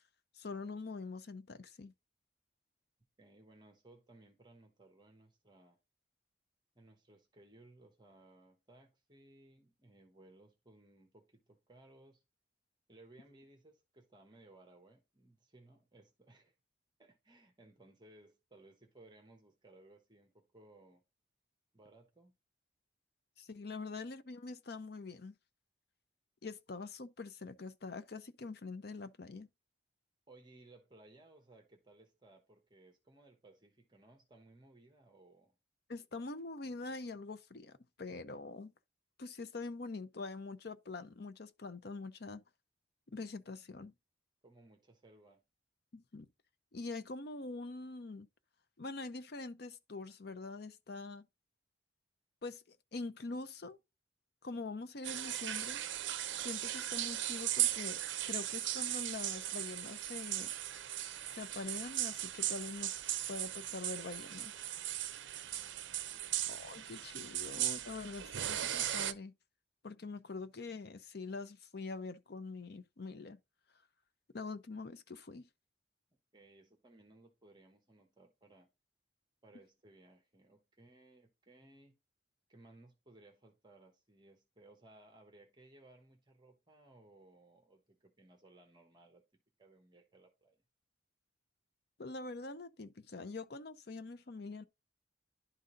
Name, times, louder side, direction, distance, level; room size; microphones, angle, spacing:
voice 1, 0.4-1.9 23.4-25.4 26.4-29.5 35.9-38.7 39.2-42.4 43.1-43.9 45.9-46.3 46.7-48.3 48.8-51.3 52.4-53.8 54.4-55.8 56.4-60.5 61.3-63.0 63.3-64.5 66.4-69.3 69.8-73.4 74.3-75.4 92.0-94.6, left 3 dB, 55° left, 0.6 m, -44 dB
voice 2, 3.2-5.8 6.7-12.2 12.9-16.5 17.0-21.0 21.7-22.3 30.3-35.5 44.4-45.4 65.5-66.4 76.3-78.7 79.4-82.0 82.5-89.2 89.6-90.6, right 2 dB, 25° right, 1.1 m, -61 dB
sound 1, 55.0-69.1, right 12 dB, 75° right, 0.5 m, -38 dB
11.0 x 3.9 x 3.8 m
head